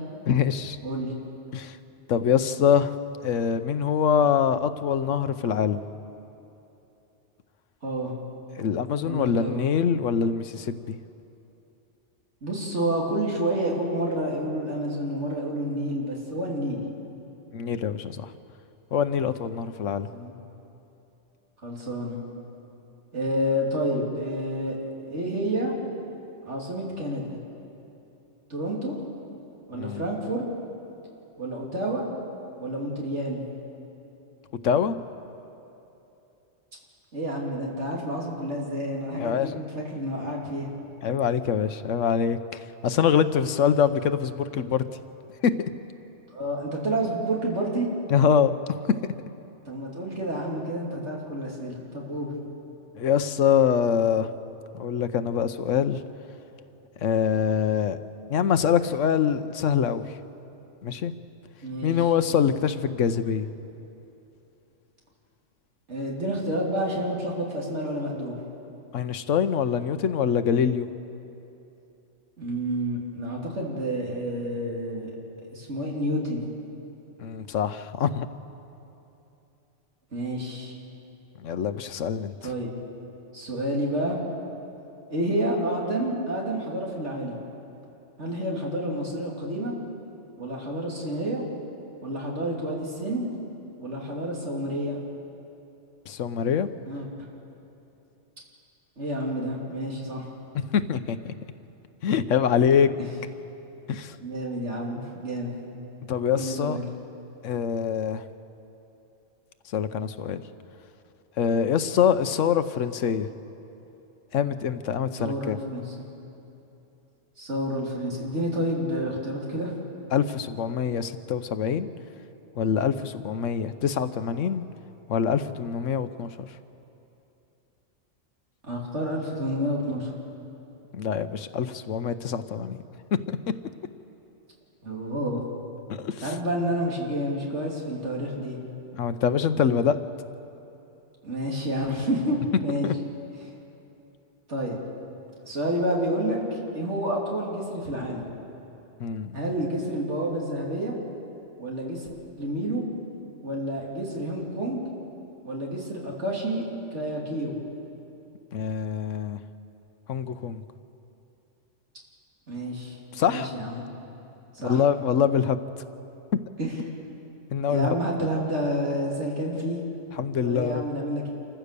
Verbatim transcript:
ماشي. قول لي. طب يا اسطى، آه، مين هو اطول نهر في العالم؟ اه. الامازون اديني ولا اختيارات. النيل ولا الميسيسيبي؟ بص، هو كل شوية يقول مرة يقولوا الأمازون ومرة يقولوا النيل، بس هو النيل. النيل يا باشا، صح. هو النيل اطول نهر في العالم. خلصانة. خلصانة. آه طيب، آه ايه هي عاصمة كندا؟ تورونتو ولا مم. فرانكفورت ولا اوتاوا ولا مونتريال؟ اوتاوا. ايه يا عم، ده انت عارف العاصمة كلها ازاي؟ انا يا الحاجات دي باشا، كنت فاكر اني اوقعك فيها. عيب عليك يا باشا، عيب عليك. اصل انا غلطت في السؤال ده قبل كده في سبورك البارتي. اه، انت بتلعب سبورك البارتي؟ اه. طب ما تقول كده يا عم، كده انت هتعرف كل الأسئلة. طب قول. يس. اقول لك انا بقى سؤال. آه... يا عم اسالك سؤال سهل قوي. ماشي. مين هو ماشي. اصلا اللي اكتشف الجاذبيه؟ آه، اديني اختيارات بقى عشان انا متلخبط في اسماء العلماء دول. اينشتاين ولا نيوتن ولا جاليليو؟ امم أنا اعتقد آه، آه، اسمه ايه، نيوتن. امم صح. ماشي. يلا مش هسألني انت. طيب، سؤالي بقى. ايه هي اقدم اقدم حضارة في العالم؟ هل هي الحضارة المصرية القديمة ولا الحضارة الصينية ولا حضارة وادي السند ولا الحضارة السومرية؟ السومرية. ها. ايه يا عم ده، ماشي صح. عيب عليك. جامد يا عم، جامد. طب قول يسا، سؤال. آه... اسألك انا سؤال. آه... يسا، الثورة الفرنسية قامت امتى؟ قامت سنة ثورة كام؟ الفرنسية. الثورة الفرنسية، اديني طيب اختيارات كده. ألف وسبعمية وستة وسبعين ولا ألف وسبعمية وتسعة وثمانين ولا ألف وثمانمية واثناشر؟ هختار ألف وثمانمائة واثناشر. لا يا باشا، ألف وسبعمية وتسعة وثمانين. الله. انت عارف بقى ان انا مش مش كويس في التواريخ دي. هو انت يا باشا انت اللي بدأت. ماشي يا عم. ماشي. طيب، سؤالي بقى بيقول لك ايه هو اطول جسر في العالم؟ مم. هل جسر البوابة الذهبية ولا جسر ميلو ولا جسر هونج كونج ولا جسر اكاشي كاياكيرو؟ آه... هونج كونج. ماشي صح. ماشي يا عم. صح. والله والله بالهبد. إنه يا عم الهبد. حتى العب ده سلكان فيه. الحمد ولا ايه يا لله. عم، نعمل لك ايه؟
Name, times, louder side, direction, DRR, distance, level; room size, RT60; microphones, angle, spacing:
voice 1, 0.3-0.8 1.5-1.8 2.1-2.9 3.2-5.8 8.6-11.0 17.5-18.3 18.9-20.1 29.7-30.0 34.6-35.0 39.2-39.6 41.0-44.8 48.1-48.5 53.0-54.3 54.7-56.0 57.0-58.0 58.3-60.2 60.8-61.1 61.8-63.5 68.9-70.9 77.2-78.3 81.4-82.3 96.1-96.7 100.5-101.3 102.0-102.9 103.9-104.2 106.1-106.8 107.4-108.2 109.7-110.4 111.4-113.3 114.3-115.6 120.1-121.9 122.6-124.6 125.1-126.5 130.9-132.8 133.3-133.4 135.9-136.3 139.0-140.0 142.8-142.9 149.0-149.4 158.5-159.4 160.1-160.6 163.1-163.5 164.6-165.6 167.5-167.9 170.2-170.8, left 7 dB, 90° left, 12 dB, 1.1 m, -24 dB
voice 2, 0.8-1.1 7.8-8.1 9.1-9.6 12.4-16.8 20.1-20.3 21.6-22.2 23.1-24.8 25.1-25.7 26.5-27.4 28.5-29.0 29.7-30.5 31.4-32.0 32.6-33.4 37.1-40.7 46.3-47.9 49.7-52.3 61.6-62.1 65.9-68.4 72.4-75.1 75.5-76.4 80.1-80.8 82.4-82.7 83.3-84.2 85.1-87.4 88.2-89.7 90.4-91.4 92.0-93.3 93.8-95.0 96.9-97.1 99.0-100.2 103.0-103.1 104.2-105.5 106.3-106.9 115.2-115.8 117.4-119.7 128.6-130.1 134.8-135.4 136.2-138.6 141.2-142.4 142.6-142.9 144.5-144.8 145.5-148.3 149.3-150.9 151.6-152.1 152.4-152.8 153.4-154.8 155.4-156.7 156.9-157.6 162.5-163.0 163.3-163.8 164.5-164.8 166.6-166.7 167.7-169.8 170.4-171.3, right 1 dB, 70° right, -2 dB, 3.3 m, -29 dB
27.5 x 15.0 x 6.8 m, 2.9 s
omnidirectional pair, 1.2 m